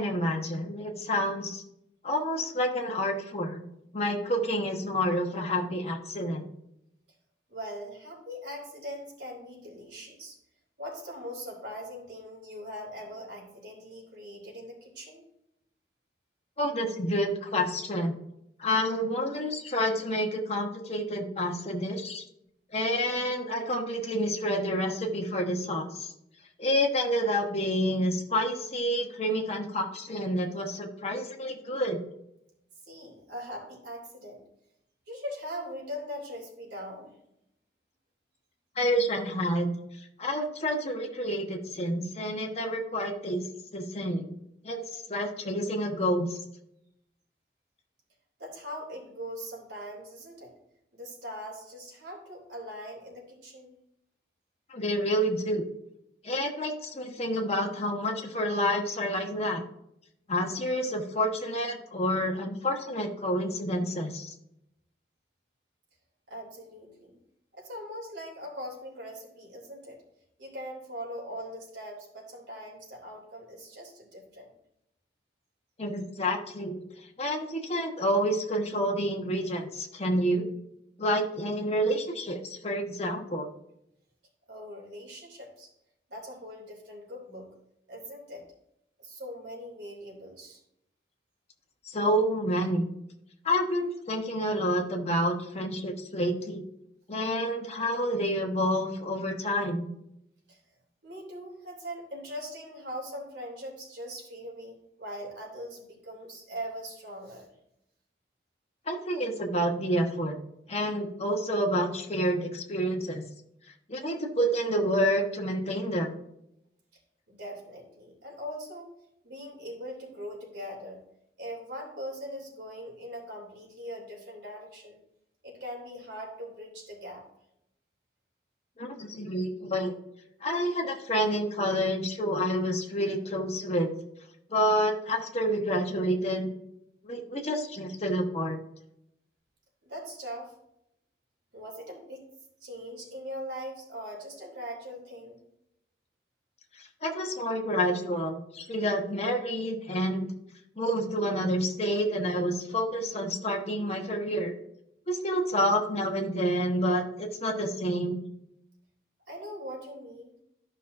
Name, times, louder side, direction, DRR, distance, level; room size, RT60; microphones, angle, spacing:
voice 1, 0.0-1.6 2.0-3.7 3.9-6.4 16.6-18.1 18.6-22.2 22.7-26.1 26.6-32.0 38.8-43.4 43.7-44.4 44.6-44.8 45.1-46.3 54.7-55.6 56.2-59.6 60.3-64.3 75.8-76.8 77.2-80.4 81.0-83.5 91.8-92.9 93.4-96.6 97.1-99.9 108.9-110.3 110.7-113.2 113.9-116.2 128.8-130.0 130.4-133.9 134.5-136.5 137.0-138.6 146.8-150.3 150.8-154.5 155.1-158.2, equal, 35° left, 2 dB, 1.2 m, -29 dB
voice 2, 7.5-10.4 10.8-15.2 32.8-34.4 35.1-37.2 48.4-50.5 50.9-53.7 66.3-67.2 67.5-70.0 70.4-74.5 84.5-85.7 86.1-87.5 87.9-88.4 89.0-90.6 100.5-100.6 101.0-107.5 116.9-117.0 117.3-118.9 119.2-121.0 121.4-125.0 125.4-127.3 139.8-140.6 141.5-142.3 142.6-145.4 159.3-160.3, equal, 75° right, -1 dB, 2.9 m, -41 dB
12.0 x 5.5 x 2.6 m, 0.79 s
head